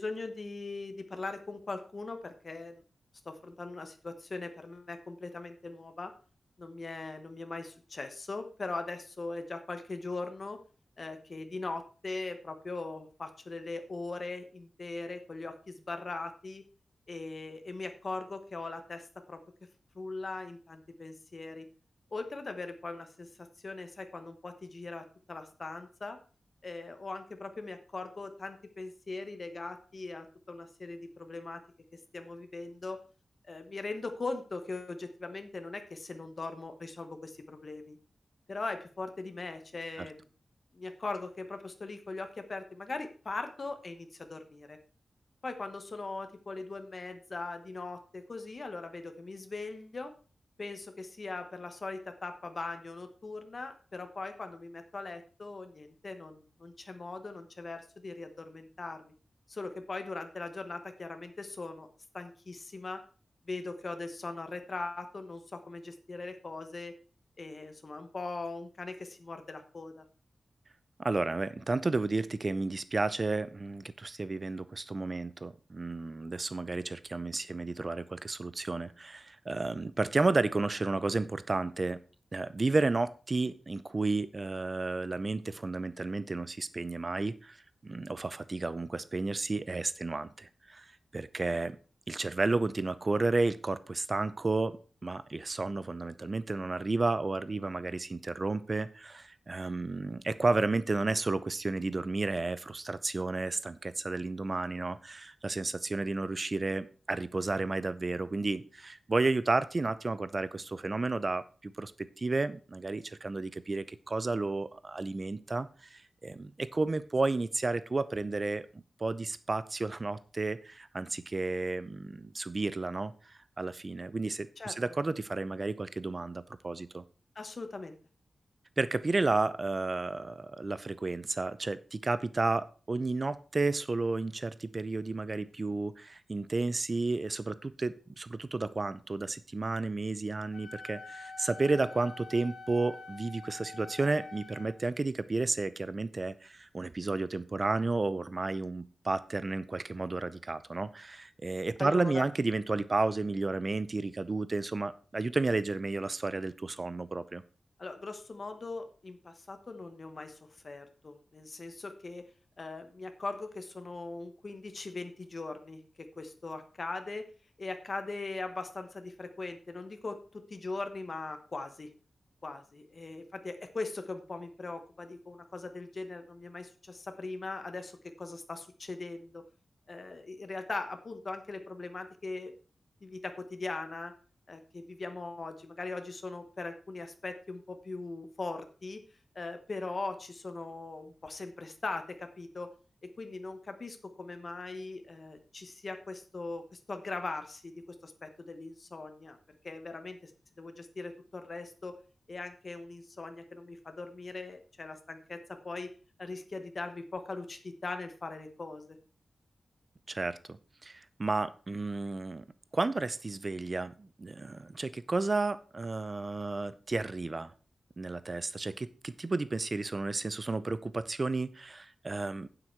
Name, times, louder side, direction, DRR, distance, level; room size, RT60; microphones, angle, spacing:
voice 1, 0.0-2.8 3.2-6.1 6.6-10.6 11.0-16.6 17.1-19.4 19.9-21.7 22.1-26.2 26.6-31.6 32.1-33.0 33.5-38.0 38.5-40.2 40.7-44.8 45.4-50.1 50.6-59.1 59.5-61.9 62.1-63.0 63.5-67.0 67.4-70.0 124.6-124.8 127.3-127.9 151.8-152.3 157.8-162.2 162.6-167.3 167.6-171.9 172.4-179.4 179.9-182.5 183.0-184.1 184.5-189.0 189.3-192.7 193.0-199.4 199.6-200.3 200.6-202.0 202.3-205.9 206.2-209.0, left 3 dB, 40° left, 7 dB, 1.1 m, -40 dB
voice 2, 71.0-82.0 82.3-87.6 87.8-90.9 91.1-91.8 92.1-123.1 123.6-127.0 128.8-157.4 210.1-210.6 210.8-212.4 212.7-217.5 218.0-222.5, right 3 dB, 30° right, 15 dB, 0.6 m, -32 dB
Wind instrument woodwind instrument, 140.5-144.7, left 3 dB, 80° left, 2.1 m, -46 dB
9.1 x 7.8 x 4.6 m, 0.37 s
wide cardioid pair, 170°, 0 cm